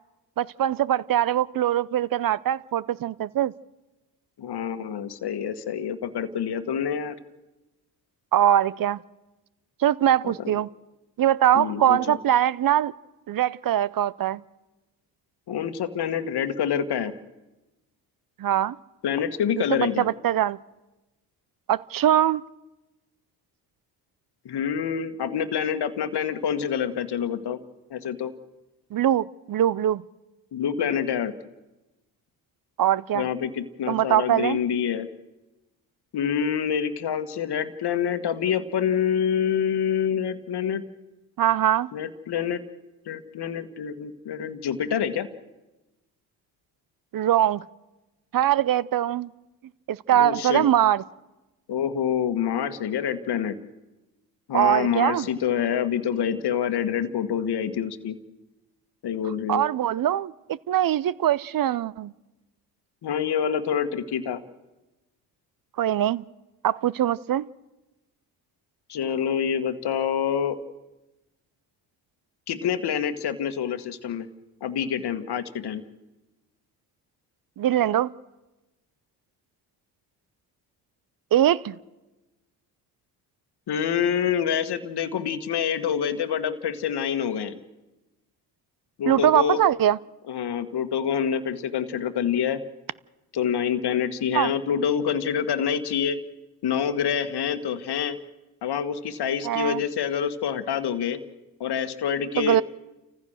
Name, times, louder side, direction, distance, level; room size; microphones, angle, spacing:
voice 1, 0.4-3.5 8.3-9.0 9.8-10.7 11.2-12.9 13.3-14.4 18.4-18.8 19.6-20.6 21.7-22.4 28.9-30.0 32.8-33.3 33.9-34.6 41.4-41.9 47.1-47.7 48.3-49.3 49.9-51.0 54.5-55.3 59.5-62.1 65.8-66.2 66.6-67.5 77.6-78.1 81.3-81.8 89.1-90.0 94.3-94.5 99.4-99.8 102.4-102.6, right 11 dB, 45° right, 0.7 m, -22 dB
voice 2, 4.4-7.2 10.2-10.5 11.5-12.2 15.5-17.1 19.0-20.0 24.4-27.6 27.9-28.3 30.5-31.3 33.1-35.1 36.1-40.8 41.9-42.6 43.1-45.3 50.1-50.6 51.7-53.6 54.5-58.2 59.0-59.6 63.0-64.4 68.9-70.6 72.5-74.3 74.6-75.8 83.7-87.6 89.0-89.6 90.3-92.6 93.3-96.2 96.6-98.2 98.6-101.2 101.6-102.6, left 8 dB, 55° left, 1.6 m, -26 dB
29.5 x 15.0 x 6.5 m
supercardioid pair, 55°, 47 cm